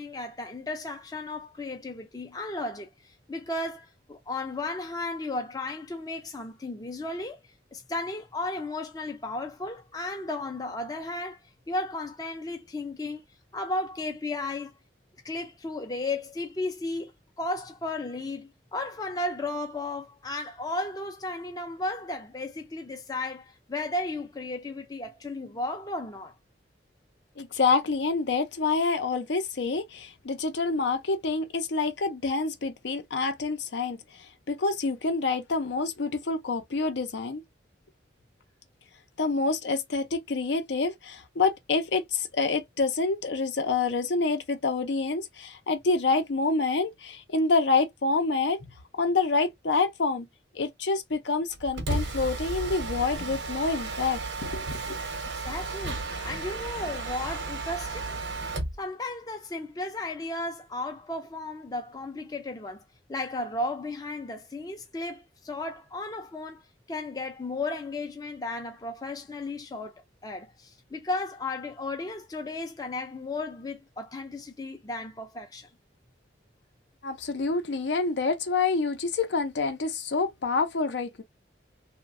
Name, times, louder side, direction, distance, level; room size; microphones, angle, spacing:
voice 1, 0.0-7.4 7.7-11.4 11.7-13.2 13.5-14.8 15.2-26.3 55.4-58.1 58.8-62.8 63.1-75.7, left 2 dB, 20° left, 0.4 m, -34 dB
voice 2, 27.4-37.4 39.2-48.7 49.0-50.3 50.5-55.0 77.0-81.2, left 4 dB, 70° left, 0.6 m, -27 dB
Mechanisms, 51.5-58.8, right 3 dB, 80° right, 0.9 m, -33 dB
3.0 x 2.2 x 2.5 m
head